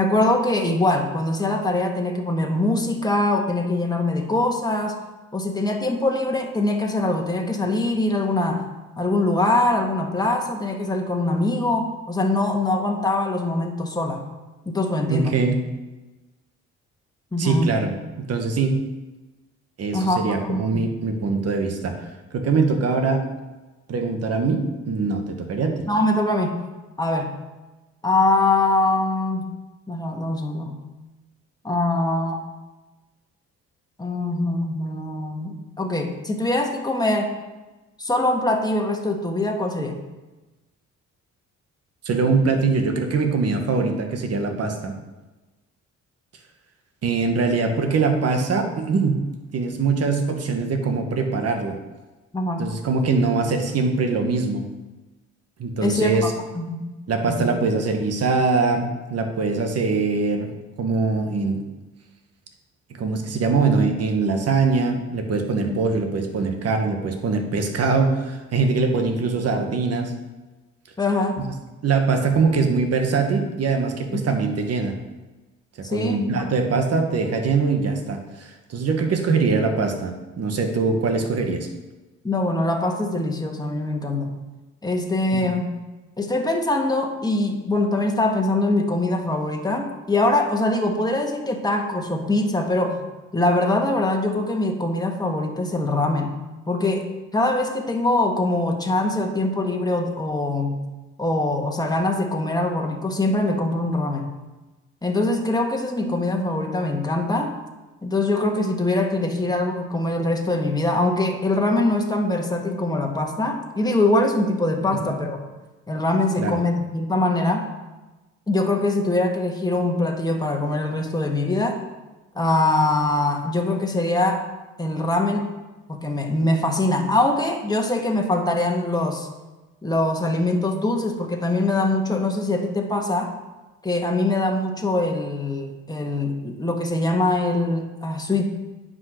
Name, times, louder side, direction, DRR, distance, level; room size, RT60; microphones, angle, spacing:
voice 1, 0.0-5.0 5.3-8.6 9.0-14.2 14.6-15.4 17.3-17.7 19.9-20.9 25.9-26.6 27.0-27.3 28.0-29.5 29.9-30.8 31.6-32.4 34.0-37.3 38.0-40.0 52.3-52.7 55.8-56.8 57.3-57.5 65.5-65.8 71.0-71.4 74.1-74.2 75.8-76.5 82.2-84.3 84.8-85.7 86.2-93.0 93.3-96.3 96.7-97.1 97.3-100.8 101.2-104.3 105.0-107.5 108.0-115.4 115.9-117.7 118.5-121.8 122.3-124.5 124.8-125.5 125.9-129.3 129.8-133.3 133.8-138.5, left 2 dB, 15° left, 2 dB, 1.6 m, -23 dB
voice 2, 15.1-15.6 17.4-18.8 19.8-23.2 23.9-25.9 42.0-44.9 47.0-49.2 49.5-51.8 52.6-54.6 55.6-56.3 57.1-60.5 60.8-61.6 62.9-70.1 71.8-74.9 75.9-81.7 85.3-85.5 116.4-116.6, right 4 dB, 55° right, 5 dB, 1.6 m, -22 dB
9.4 x 5.4 x 6.5 m, 1.1 s
cardioid pair, 90°, 30 cm